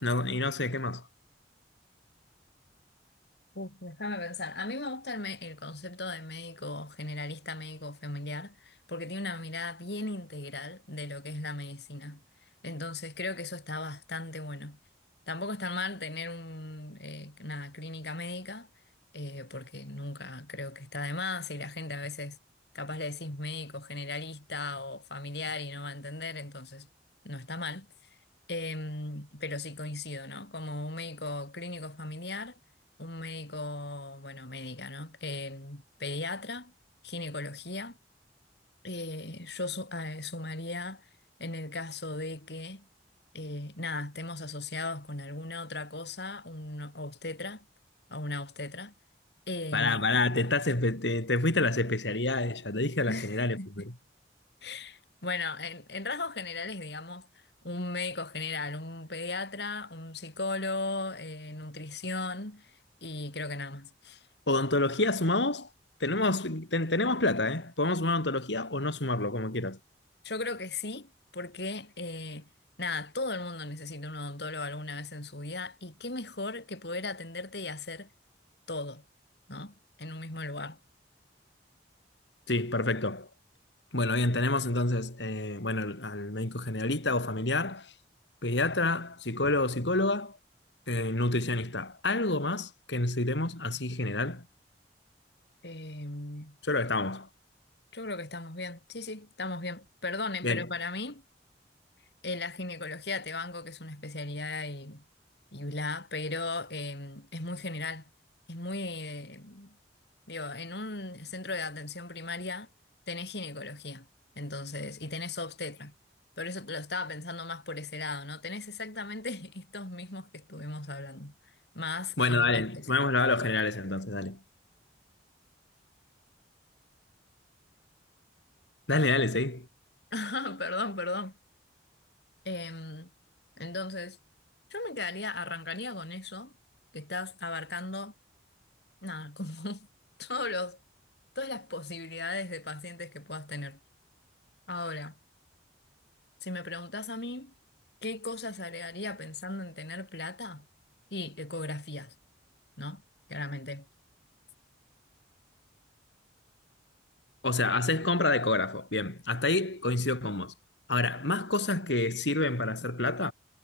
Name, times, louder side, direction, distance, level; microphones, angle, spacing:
voice 1, 0.0-1.0 49.7-53.8 64.5-65.7 66.0-69.8 82.5-83.3 83.9-87.9 88.4-90.4 90.9-94.4 96.6-97.3 100.4-100.7 122.2-124.4 128.9-129.7 157.4-160.5 160.9-163.3, left 2 dB, 85° left, 4.1 m, -28 dB
voice 2, 3.5-12.2 12.6-14.8 15.3-18.7 19.1-22.4 22.7-26.9 27.2-27.9 28.5-32.6 33.0-36.7 37.0-38.0 38.8-41.1 41.4-42.9 43.3-47.6 48.1-48.9 49.5-50.2 53.1-53.9 54.6-57.3 57.6-64.3 70.2-72.5 72.8-78.1 78.7-79.0 79.5-80.8 95.6-96.6 97.9-101.2 102.2-105.0 105.5-108.0 108.5-109.7 110.3-112.7 113.1-114.1 114.4-115.9 116.4-121.3 121.7-123.0 130.1-131.3 132.4-133.1 133.6-134.2 134.7-136.5 136.9-138.1 139.0-139.9 140.2-140.8 141.4-143.8 144.7-145.1 146.4-147.5 148.0-150.7 151.1-152.1 152.8-153.0 153.3-153.9, left 3 dB, 70° left, 6.1 m, -37 dB
head